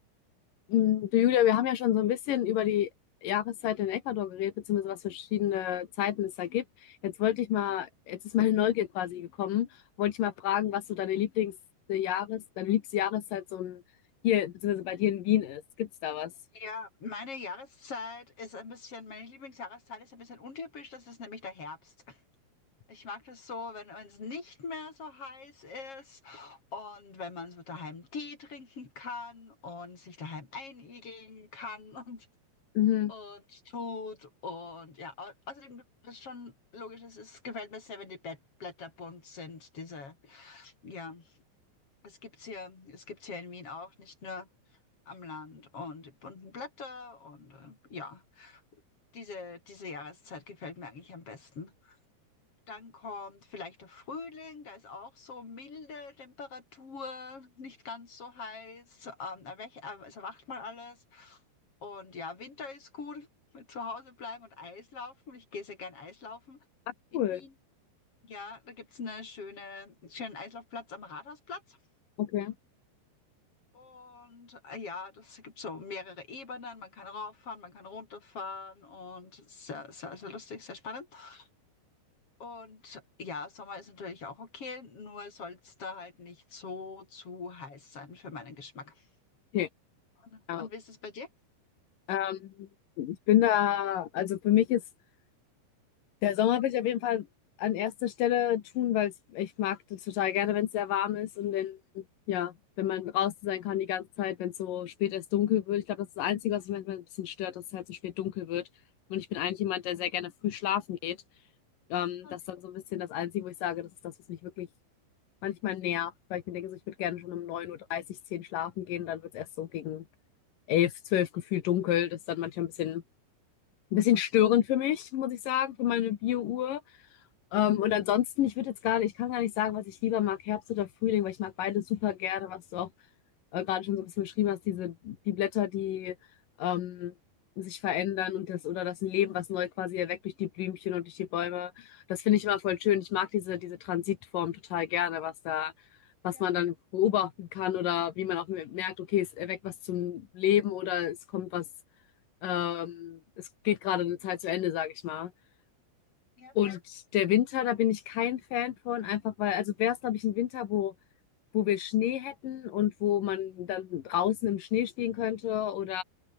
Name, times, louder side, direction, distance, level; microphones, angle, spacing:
voice 1, 0.7-2.9 3.2-9.7 10.0-11.6 11.9-13.8 14.2-16.3 32.7-33.1 66.9-67.4 72.2-72.5 89.5-89.7 90.5-90.7 92.1-92.7 93.0-94.8 96.2-97.3 97.6-108.6 109.1-111.2 111.9-114.7 115.4-120.0 120.7-123.0 123.9-126.8 127.5-132.9 133.5-136.2 136.6-137.1 137.6-145.7 146.2-151.7 152.4-153.2 153.6-155.3 156.6-160.9 161.5-166.0, left 12 dB, 65° left, 2.4 m, -29 dB
voice 2, 16.5-22.2 22.9-32.3 33.1-41.3 42.0-44.5 45.1-48.6 49.1-52.0 52.7-61.4 61.8-63.3 63.5-66.6 67.1-67.5 68.2-71.8 73.7-81.5 82.4-89.1 90.2-91.3 112.2-112.4 146.3-146.5 156.4-156.6, left 4 dB, 35° left, 4.3 m, -43 dB
omnidirectional pair, 5.2 m